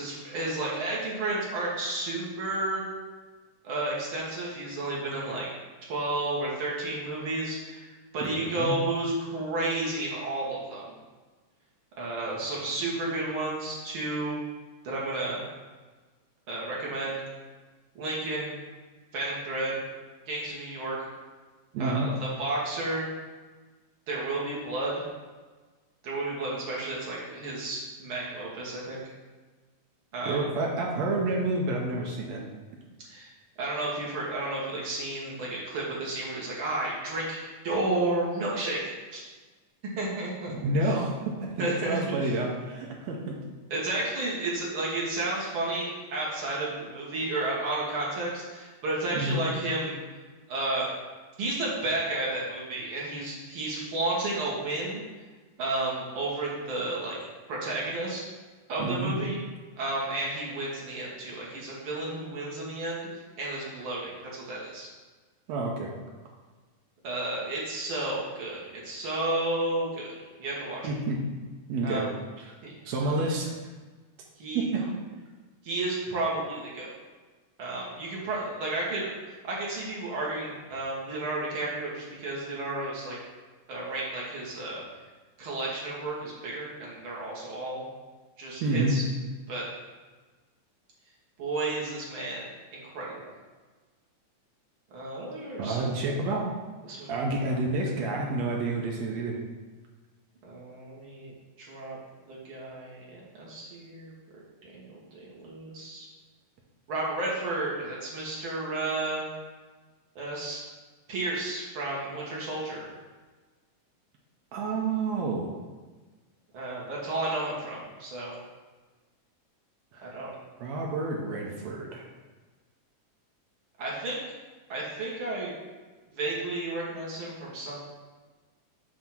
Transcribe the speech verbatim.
Is his, like, acting credits aren't super, uh, extensive. He's only been in, like, twelve or thirteen movies, but he goes crazy in all of them. Uh, some super good ones, too, that I'm gonna uh, recommend. Lincoln, Phantom Thread, Gangs of New York, uh, The Boxer, There Will Be Blood. There Will Be Blood, especially, it's like his magnum opus, I think. Um, I've heard of that movie, but I've never seen it. I don't know if you've heard, I don't know if you've like seen like a clip of the scene where it's like, I drink your milkshake. No. That sounds funny though. It's actually, it's like, it sounds funny outside of the movie or out of context, but it's actually like him, uh, he's the bad guy of that movie, and he's, he's flaunting a win, um, over the, like, protagonist of the movie, um, and he wins in the end, too. Like, he's a villain who wins in the end, and is gloating. That's what that is. Oh, okay. Uh, it's so good. It's so good. You have to watch it. Okay. Um, so on my list? He, he is probably the GOAT. Um, you could probably, like, I could, I could see people arguing, um, Leonardo DiCaprio just because Leonardo is, like, uh, ranked, like, his, uh, collection of work is bigger, and they're also all just mm-hmm. hits, but boy, is this man incredible. Uh, I'll check him out. I'll get into the next guy. I have no idea who this is either. Uh, let me drop the guy in S here for Daniel Day-Lewis. Robert Redford, that's Mister Uh, that's Pierce from Winter Soldier. Oh. Uh, that's all I know him from, so I don't. Robert Redford. I think I think I vaguely recognize him from some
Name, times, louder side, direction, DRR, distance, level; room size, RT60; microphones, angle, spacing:
voice 1, 0.0-2.8 3.6-5.5 5.9-10.9 12.0-14.4 14.8-15.4 16.5-17.2 18.0-18.5 19.1-19.7 20.3-21.1 21.8-23.1 24.1-25.0 26.0-29.0 30.1-30.4 33.1-33.3 33.6-39.2 40.0-40.5 40.8-40.9 41.6-42.4 43.7-50.0 50.5-51.0 51.4-55.0 55.6-57.2 57.5-58.2 58.7-59.4 59.8-64.9 67.0-70.9 71.8-72.1 72.6-72.7 73.0-73.3 74.4-74.7 75.6-76.9 77.6-83.2 83.7-84.8 85.4-87.8 88.4-89.0 89.5-89.6 91.4-93.3 94.9-95.9 96.8-97.7 100.4-102.0 102.3-104.1 104.7-106.1 106.9-109.3 110.2-110.6 111.1-112.9 116.5-118.4 120.0-120.3 123.8-124.4 124.7-125.5 126.1-127.8, right 2 dB, 50° right, -5 dB, 1.7 m, -32 dB
voice 2, 8.2-8.8 21.7-22.1 30.2-32.4 40.6-43.4 49.1-49.4 58.8-59.2 65.5-65.9 70.8-71.2 71.7-72.0 72.5-72.6 72.8-73.5 74.5-74.8 88.6-88.9 95.6-96.5 96.9-99.4 114.5-115.5 119.9-120.1 120.6-122.0, right 2 dB, 75° right, -1 dB, 1.6 m, -29 dB
7.6 x 2.8 x 5.9 m, 1.3 s
omnidirectional pair, 3.9 m